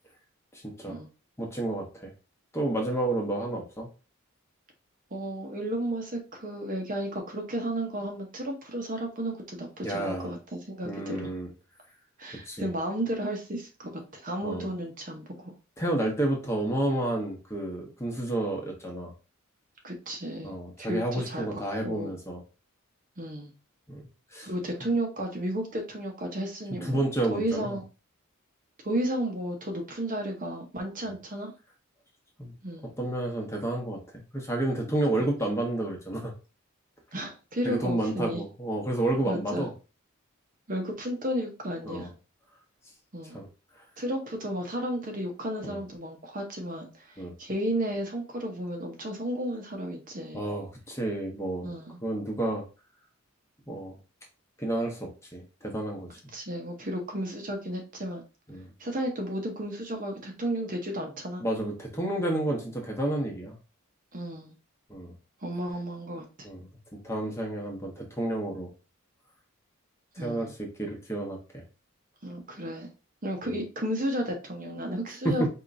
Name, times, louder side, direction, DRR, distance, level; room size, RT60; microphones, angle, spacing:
voice 1, 0.5-1.0 1.4-2.1 2.5-3.9 9.8-10.3 10.8-11.5 12.4-12.7 14.4-14.7 15.8-19.1 20.4-22.4 23.9-24.0 24.3-24.5 26.8-27.8 32.4-32.5 33.0-36.3 37.6-39.7 41.8-42.1 43.3-43.5 45.6-45.8 47.2-47.3 50.3-51.7 52.0-52.6 53.7-54.0 54.6-56.1 58.5-58.7 61.4-63.6 64.9-65.2 66.4-66.7 67.0-68.7 70.2-71.6 73.5-73.6 75.2-75.5, right 1 dB, 10° left, 0 dB, 1.1 m, -30 dB
voice 2, 5.1-11.3 12.2-15.5 19.8-20.5 20.8-22.1 23.2-23.5 24.4-27.0 27.3-27.8 28.8-31.5 32.6-32.9 35.2-35.3 37.1-38.4 39.2-39.7 40.7-42.1 43.1-43.4 44.0-50.4 51.6-52.0 56.3-58.2 58.8-61.4 64.1-64.5 65.4-66.5 70.2-70.5 72.2-72.9 73.2-75.4, right 1 dB, 40° right, 2 dB, 1.0 m, -33 dB
4.7 x 3.6 x 2.6 m, 0.32 s
head